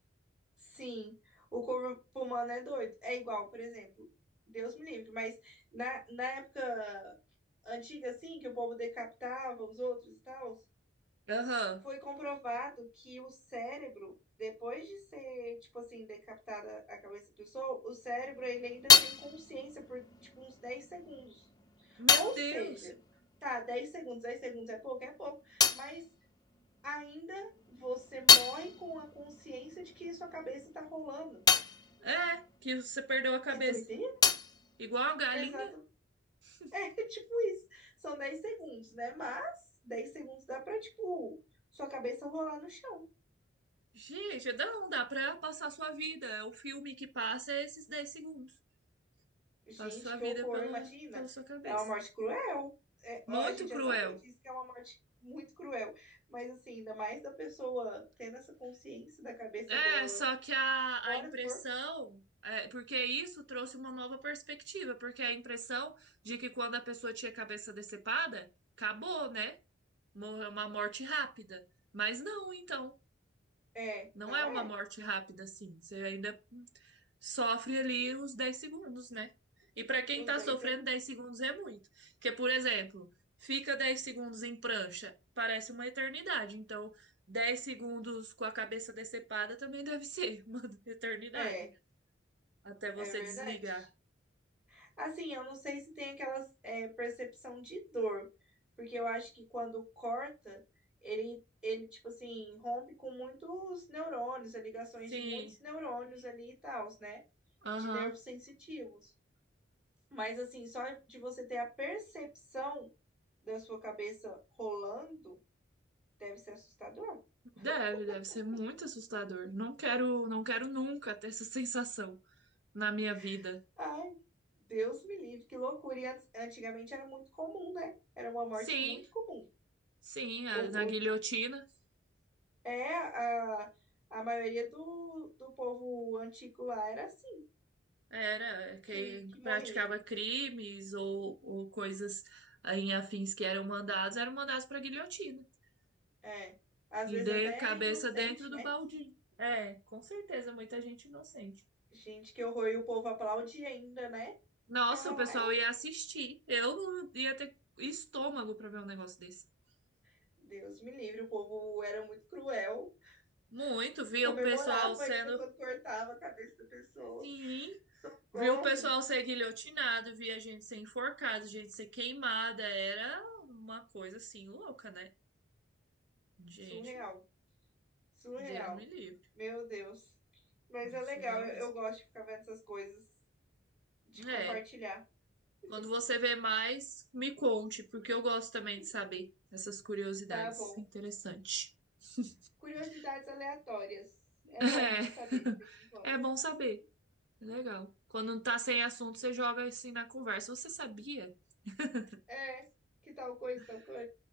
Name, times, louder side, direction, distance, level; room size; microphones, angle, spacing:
voice 1, 0.7-4.1 4.5-7.1 7.6-10.6 11.8-14.1 14.4-20.0 20.4-21.4 21.9-22.9 23.4-26.1 26.8-31.4 33.5-34.1 35.3-35.8 36.7-39.6 39.8-41.4 41.7-43.1 49.7-51.2 51.6-52.7 53.0-54.0 54.4-54.9 55.2-60.2 61.1-61.6 73.7-74.7 80.2-80.7 91.3-91.7 93.0-93.9 94.7-98.3 98.8-100.6 101.0-107.2 107.8-109.1 110.1-112.9 113.4-115.4 116.2-117.2 117.7-117.8 123.1-123.4 123.8-124.1 124.7-129.4 130.5-130.9 132.6-133.7 134.1-137.4 138.9-139.8 146.2-146.5 146.9-148.3 148.6-148.7 151.9-154.4 154.9-155.8 160.4-163.2 163.6-163.7 164.2-167.7 168.0-168.9 176.6-177.2 178.2-178.8 179.3-180.0 180.7-183.0 184.1-185.0 185.6-185.8 190.3-190.8 192.6-194.1 194.5-195.4 195.9-196.1 202.3-202.6 203.0-204.1, right 1 dB, 5° right, 4.6 m, -41 dB
voice 2, 11.3-11.8 22.0-22.7 32.0-33.7 34.8-35.7 36.4-36.7 43.9-48.5 49.8-50.9 51.1-51.8 53.3-54.2 59.7-68.5 68.8-69.6 70.1-71.6 71.9-72.9 74.2-76.7 77.2-79.3 79.8-83.1 83.4-86.9 87.3-91.6 92.6-93.8 105.1-105.5 107.6-108.1 117.6-122.2 122.7-123.6 128.7-129.0 130.0-131.6 138.1-145.4 147.1-149.1 149.4-151.5 154.7-157.5 157.8-159.3 163.5-165.4 167.2-167.8 168.3-175.1 176.4-176.9 178.4-179.1 180.8-181.0 181.3-181.6 184.2-184.6 185.7-190.5 190.8-191.7 192.0-192.3 194.4-196.8 197.4-197.9 198.1-201.3 201.6-202.2, right 3 dB, 70° right, 1.4 m, -37 dB
sound 1, 18.1-24.1 24.3-27.0 27.4-33.5 33.7-35.8, left 6 dB, 20° left, 0.6 m, -31 dB
8.6 x 5.5 x 5.9 m
head